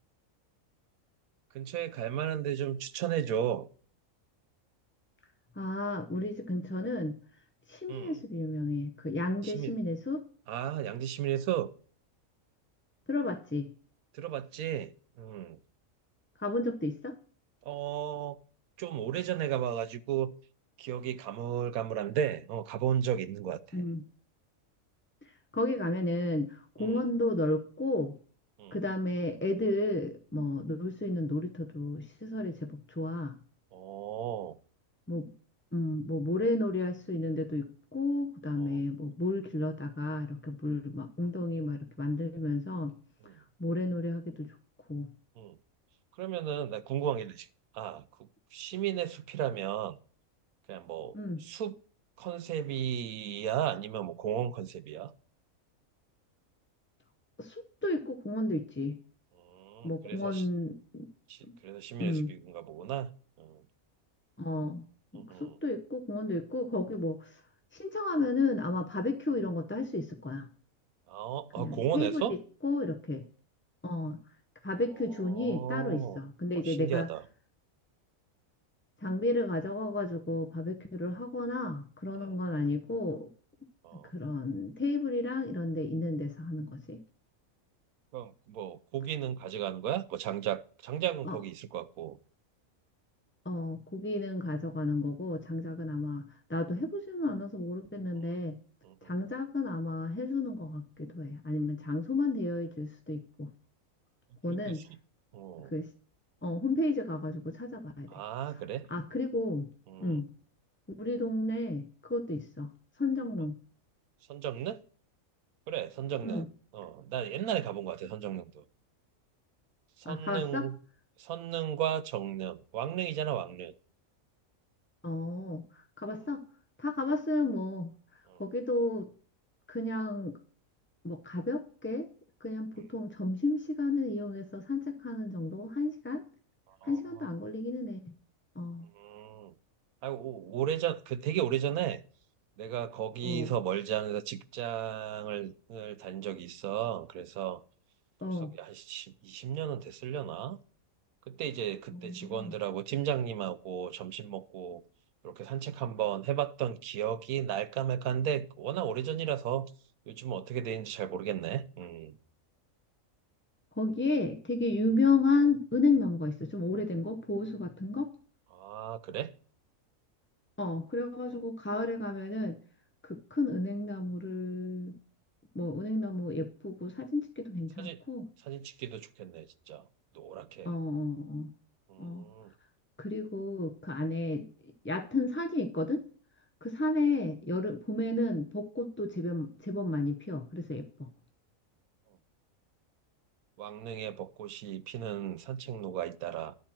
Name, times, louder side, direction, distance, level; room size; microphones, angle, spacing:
voice 1, 1.5-3.7 7.9-8.2 9.4-9.8 10.5-11.7 14.1-15.6 17.6-18.4 18.8-20.3 20.8-23.9 26.8-27.0 28.6-28.8 33.7-34.6 38.6-38.8 43.2-43.3 45.4-45.6 46.2-47.5 47.7-50.0 50.7-51.8 52.2-55.1 59.4-60.4 61.3-63.1 63.4-63.6 65.1-65.6 71.1-72.4 75.3-76.2 76.6-77.2 82.1-82.3 83.8-84.1 88.1-92.2 98.8-99.1 104.5-104.8 105.3-105.7 108.1-108.9 109.9-110.2 114.3-114.8 115.7-116.5 116.7-118.6 120.0-120.8 121.2-123.7 128.3-128.4 136.8-137.0 138.9-139.5 140.0-142.0 142.6-147.6 148.5-150.6 151.3-154.8 155.2-159.7 160.1-162.2 168.5-169.3 177.8-178.0 178.5-179.8 180.1-180.7 181.9-182.5 193.6-196.6, right 10 dB, 85° right, 1.1 m, -35 dB
voice 2, 5.6-7.1 7.7-10.2 13.1-13.7 16.4-17.2 23.7-24.0 25.5-28.1 28.7-33.4 35.1-35.3 35.7-42.9 43.6-44.5 44.9-45.1 51.1-51.4 57.4-59.0 59.8-61.1 62.0-62.3 64.4-64.8 65.1-67.4 67.7-70.5 71.6-72.4 72.6-73.2 73.8-74.2 74.6-77.1 79.0-83.3 84.1-87.0 91.2-91.4 93.5-98.6 99.0-103.5 104.4-104.8 105.7-105.9 106.4-108.2 108.9-109.7 110.0-110.3 111.0-112.7 113.0-113.5 116.2-116.5 120.0-120.7 125.0-126.4 126.8-127.9 128.4-129.1 129.7-130.4 131.0-132.1 132.4-136.2 136.9-138.1 138.6-138.8 143.2-143.5 148.2-148.5 151.9-152.5 163.8-168.1 170.6-172.6 173.0-175.0 175.5-178.3 180.6-181.5 182.0-182.3 183.0-186.0 186.6-191.1, left 2 dB, 20° left, 0.3 m, -32 dB
11.0 x 4.5 x 7.2 m
omnidirectional pair, 1.5 m